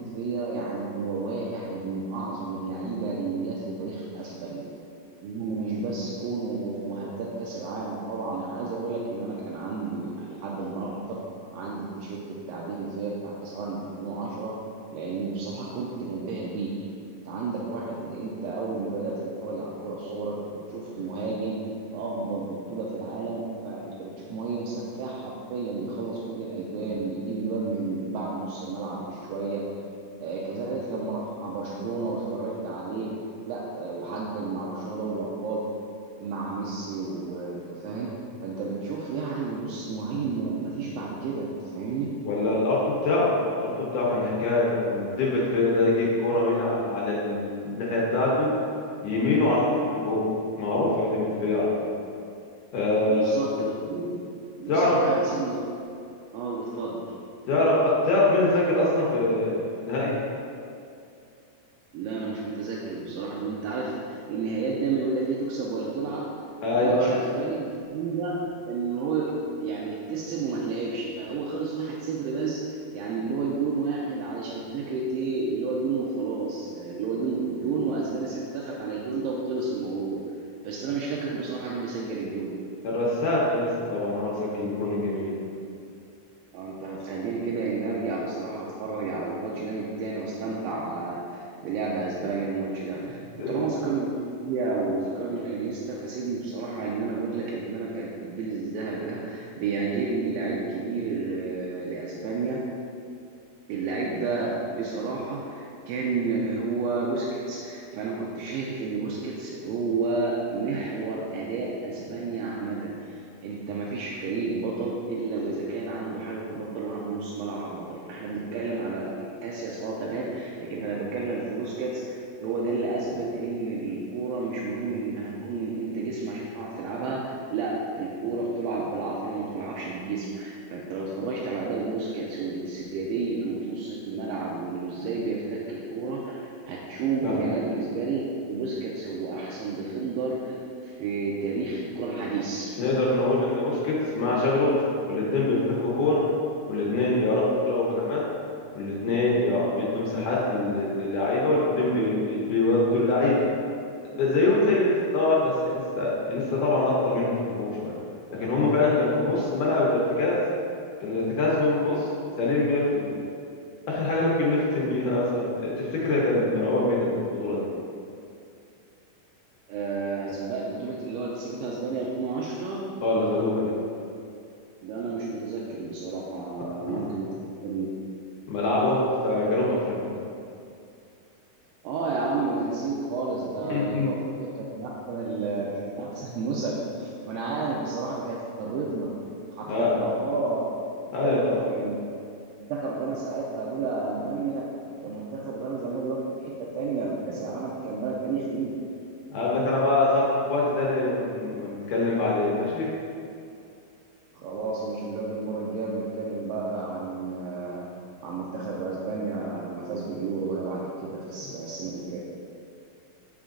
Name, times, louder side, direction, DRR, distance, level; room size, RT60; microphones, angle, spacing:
voice 1, 0.0-4.7 5.2-11.2 11.5-14.5 14.9-16.9 17.3-21.6 21.9-29.6 30.2-33.1 33.5-35.6 36.2-38.1 38.4-42.1 53.1-54.2 54.6-55.6 56.3-57.0 61.9-66.3 66.7-80.2 80.6-82.5 86.5-102.6 103.7-140.6 140.8-142.7 169.7-172.8 174.8-177.3 177.6-177.9 181.8-189.1 189.5-190.7 191.0-192.0 192.5-194.6 195.0-198.7 204.3-207.9 208.2-212.2, right 4 dB, 85° right, -4 dB, 2.4 m, -31 dB
voice 2, 42.2-48.5 49.0-50.3 50.6-51.9 52.7-53.4 54.7-55.0 57.5-60.1 66.6-67.2 82.8-85.5 93.4-93.5 137.2-137.4 142.8-146.2 146.7-148.2 148.7-153.4 154.1-158.0 158.3-160.4 161.0-162.1 162.4-163.2 163.9-167.7 173.0-173.7 176.6-177.0 178.5-180.1 183.7-184.1 189.7-189.9 191.1-191.4 199.3-202.9, left 2 dB, 70° left, -5 dB, 2.5 m, -24 dB
7.2 x 6.1 x 3.7 m, 2.5 s
omnidirectional pair, 4.0 m